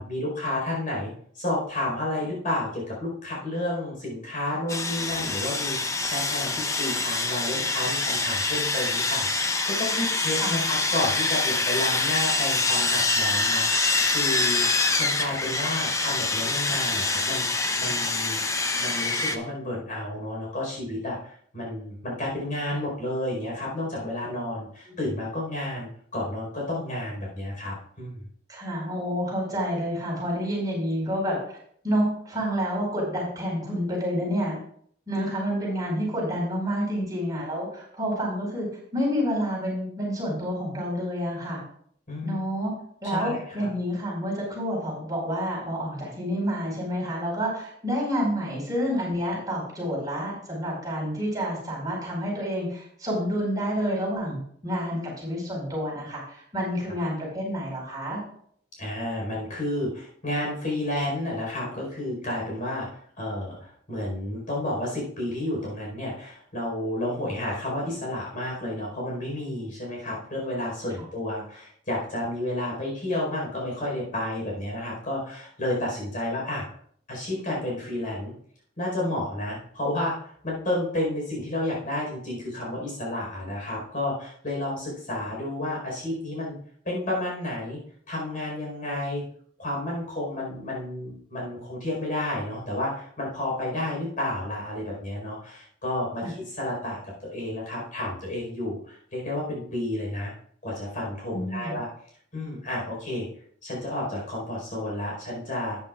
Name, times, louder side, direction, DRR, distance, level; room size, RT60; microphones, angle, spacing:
voice 1, 0.0-14.6 15.0-17.5 17.8-18.4 18.8-28.2 42.1-42.4 43.0-43.7 58.8-76.6 77.1-78.3 78.8-86.5 86.8-87.8 88.1-89.2 89.6-100.3 100.6-101.9 102.3-103.3 103.6-105.8, left 1 dB, 45° left, -3 dB, 4.7 m, -31 dB
Sawing, 4.7-19.4, left 3 dB, 15° left, 0.7 m, -25 dB
voice 2, 28.5-31.6 31.8-34.5 35.1-38.7 38.9-41.6 42.2-42.7 43.0-58.2 96.2-96.3 101.3-101.8, equal, 20° right, -4 dB, 5.0 m, -29 dB
13.0 x 9.6 x 2.5 m, 0.62 s
head